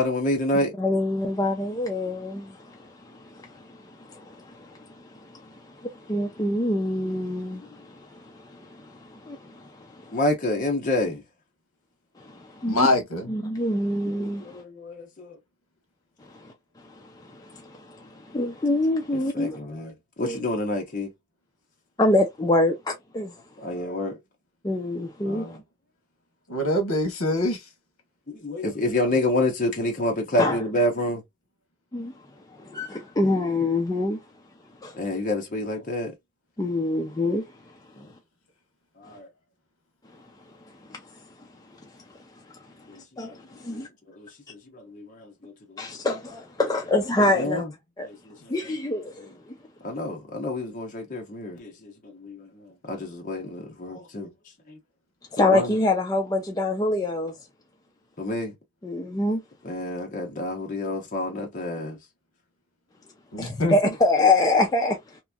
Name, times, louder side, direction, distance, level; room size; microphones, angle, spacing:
voice 1, 0.0-0.7 10.1-11.2 14.0-15.4 19.3-21.1 23.6-24.2 25.3-25.6 28.3-31.2 34.9-36.1 38.0-38.1 39.0-39.3 42.9-43.4 43.7-46.0 47.3-47.7 48.0-48.5 49.8-54.3 54.7-54.8 55.4-55.8 58.2-58.5 59.6-62.0, left 1 dB, 35° left, 0.8 m, -29 dB
voice 2, 0.8-10.2 12.2-12.9 13.3-14.6 16.3-16.5 16.8-19.6 20.2-20.4 22.0-23.3 24.6-25.5 30.4-30.6 31.9-32.1 32.5-34.2 34.8-35.0 36.6-37.5 40.9-41.0 41.8-41.9 42.5-42.6 43.2-43.9 45.8-47.6 48.0-48.1 48.5-49.5 55.3-57.3 58.8-59.4 63.4-65.2, left 2 dB, 15° left, 0.4 m, -26 dB
voice 3, 12.7-13.3 26.5-27.6 63.3-63.7, left 1 dB, 75° left, 1.2 m, -24 dB
2.9 x 2.6 x 2.3 m
head